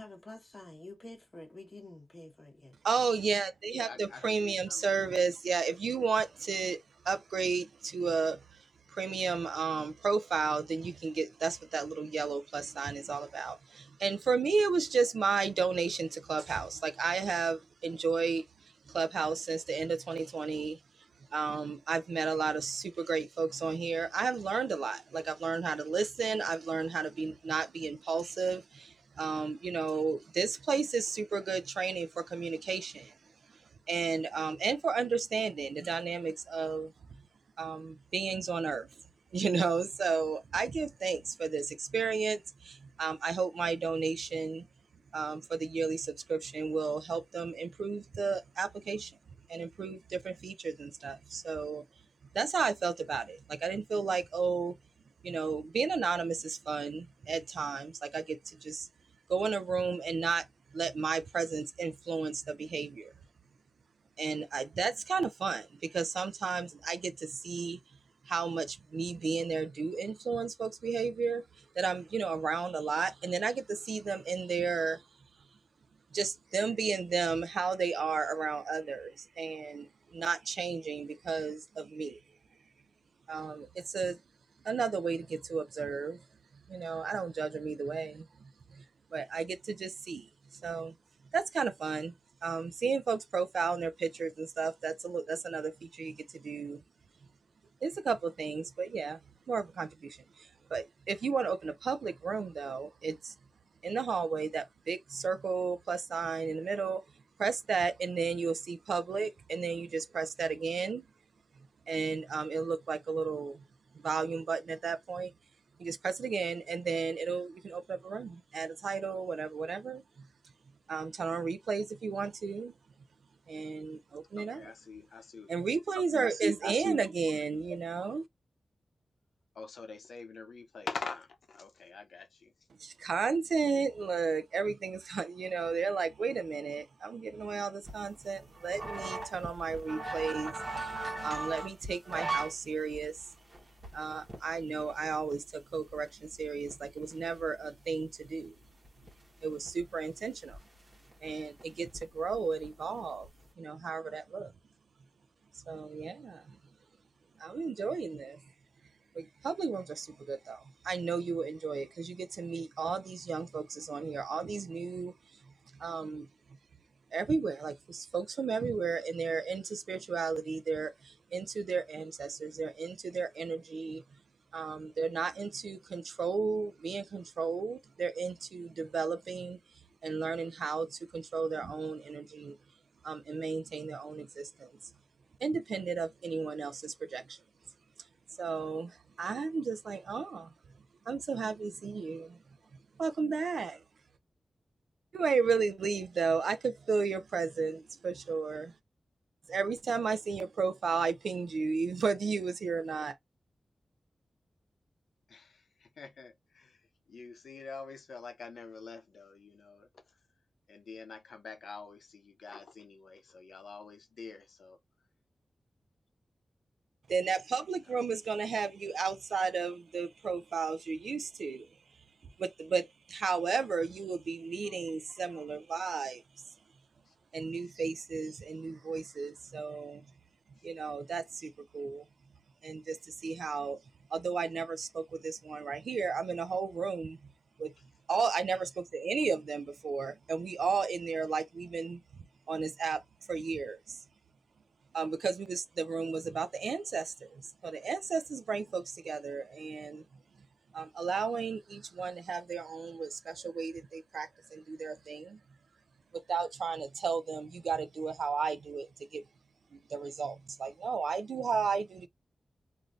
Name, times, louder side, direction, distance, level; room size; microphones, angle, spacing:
voice 1, 0.0-2.7, left 2 dB, 25° left, 1.4 m, -49 dB
voice 2, 2.8-20.8 21.3-33.1 33.9-36.9 37.6-38.9 39.3-44.7 45.1-49.1 49.5-51.8 52.3-54.7 55.2-58.9 59.3-60.4 60.7-63.1 64.2-67.8 68.2-75.0 76.1-82.2 83.3-84.2 84.6-86.2 86.7-88.2 88.7-88.8 89.1-91.0 91.3-92.1 92.4-96.8 97.8-99.2 99.5-103.3 103.8-107.0 107.4-111.0 111.9-113.6 113.9-115.3 115.8-120.3 120.9-122.7 123.5-124.7 125.5-128.3 132.8-140.5 140.8-140.9 141.2-143.2 143.9-148.5 149.4-150.6 151.2-153.3 153.6-154.5 155.7-156.6 157.4-158.4 159.1-165.1 165.8-166.3 167.1-174.0 174.5-179.6 180.0-182.6 183.0-184.7 185.4-187.4 188.4-190.5 191.1-192.4 193.0-193.8 195.1-198.7 199.5-203.2 217.1-221.7 222.4-226.2 227.3-230.1 230.6-232.1 232.6-233.8 234.1-237.2 237.6-237.7 238.1-242.0 242.5-243.0 243.3-244.0 244.9-250.0 250.7-255.4 256.3-259.2 259.7-262.1, right 5 dB, 90° right, 0.4 m, -33 dB
voice 3, 3.7-4.9 124.5-125.7 129.5-132.5 205.3-210.1 210.7-214.8 224.6-224.7 225.3-225.5 227.1-227.2 227.6-227.7 230.6-230.7 238.1-238.2, left 4 dB, 90° left, 0.7 m, -46 dB
sound 1, 137.8-142.5 142.9-143.0 143.5-144.9 145.3-145.4 145.9-146.0 146.2-147.7 148.2-148.3 148.5-149.1 149.7-149.8 150.5-150.6 150.9-152.0 152.3-152.7 153.0-153.4, right 3 dB, 30° right, 1.3 m, -39 dB
3.1 x 2.6 x 2.5 m
wide cardioid pair, 125°, 0 cm